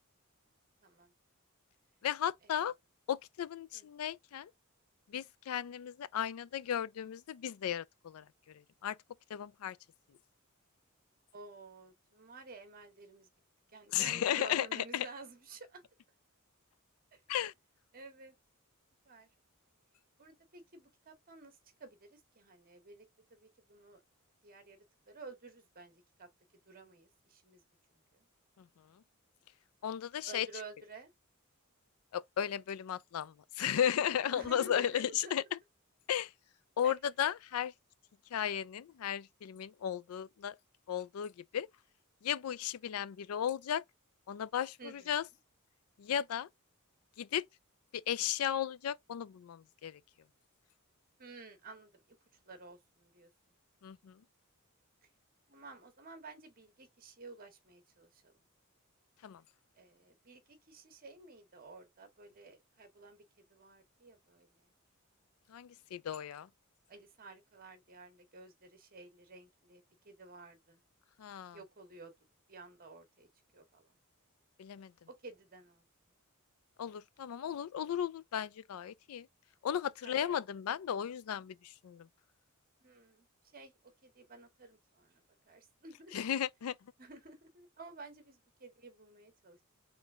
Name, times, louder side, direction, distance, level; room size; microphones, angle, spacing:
voice 1, 0.8-1.1 2.4-2.7 3.7-3.9 11.3-13.3 13.7-15.8 17.1-17.2 17.9-18.3 19.0-19.3 20.2-24.0 24.4-24.8 25.1-26.3 26.7-27.6 28.2-28.3 30.3-31.1 34.3-35.5 36.8-36.9 44.8-45.2 51.2-52.0 52.4-53.3 55.5-58.4 59.7-64.7 66.9-70.8 71.5-72.1 72.5-73.3 73.5-73.9 75.1-75.8 80.0-80.4 82.8-83.2 83.5-86.1 87.0-89.6, right 3 dB, 45° right, 1.2 m, -52 dB
voice 2, 2.0-2.7 3.1-4.5 5.1-9.0 9.3-9.8 13.9-15.1 17.3-17.5 29.8-30.5 32.1-35.4 36.1-36.3 36.8-37.7 38.3-40.5 40.9-41.7 42.2-43.8 44.3-45.2 46.0-46.5 47.2-47.5 47.9-50.0 53.8-54.2 59.2-59.4 65.5-66.5 71.2-71.6 74.6-74.9 76.8-79.3 79.6-82.1 86.1-86.7, left 9 dB, 85° left, 0.4 m, -35 dB
3.7 x 3.3 x 3.6 m
head